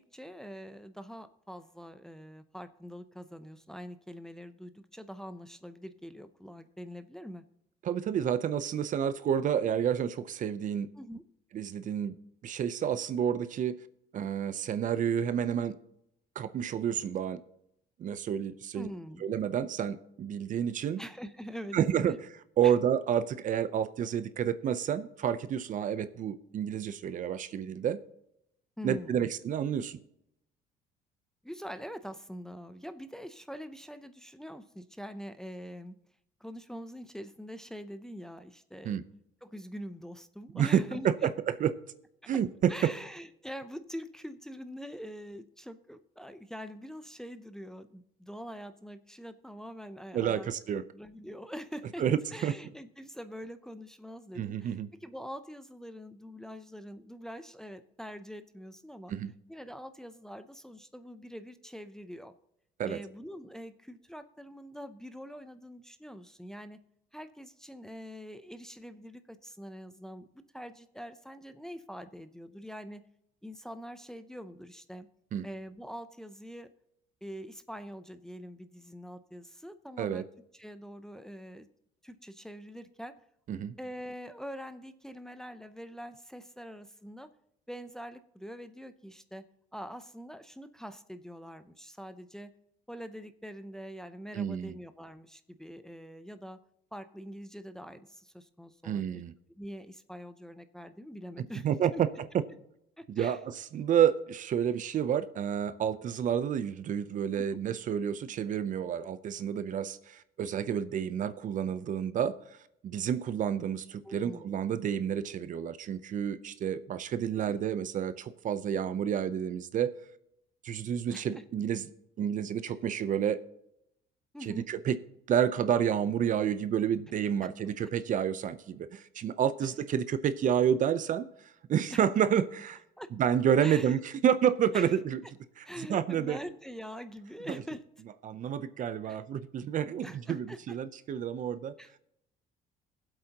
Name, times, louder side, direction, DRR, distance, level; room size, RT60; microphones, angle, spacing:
voice 1, 0.1-7.4 11.0-11.2 18.7-19.3 21.0-21.8 22.1-22.2 22.6-22.7 28.8-29.2 31.4-36.0 36.4-39.0 39.4-41.1 42.7-50.5 51.0-52.0 52.3-59.1 59.5-62.3 62.8-66.8 67.1-73.0 73.4-75.1 75.4-76.7 77.2-80.3 80.5-81.7 82.0-83.1 83.8-87.3 87.7-89.4 89.7-92.5 92.9-96.6 96.9-99.2 99.6-101.7 101.9-102.0 103.0-103.4 107.3-107.6 114.0-114.5 117.5-117.6 121.1-121.4 124.3-124.7 127.4-127.5 131.9-132.1 133.0-133.1 133.6-133.9 134.7-134.9 135.6-137.8 139.0-139.2 140.0-140.6 141.8-141.9, equal, 5° left, 10 dB, 0.6 m, -44 dB
voice 2, 7.8-10.9 11.5-12.1 12.4-13.8 14.1-15.8 16.4-17.4 18.0-18.9 19.2-21.0 21.7-22.2 22.6-28.0 28.8-30.0 38.8-39.0 40.5-41.3 41.6-41.7 42.3-42.9 50.1-50.8 52.0-52.5 54.4-54.9 59.1-59.3 62.8-63.0 75.3-75.5 80.0-80.2 83.5-83.7 94.3-94.7 98.8-99.3 101.4-101.9 103.1-112.4 112.8-119.9 120.6-121.9 122.2-123.4 124.4-125.0 125.3-131.3 131.7-132.8 133.2-135.2 135.6-135.7 135.9-136.4 137.5-137.6 138.2-141.8, right 9 dB, 50° right, 14 dB, 0.6 m, -29 dB
21.0 x 8.0 x 2.9 m, 0.78 s
cardioid pair, 110°, 17 cm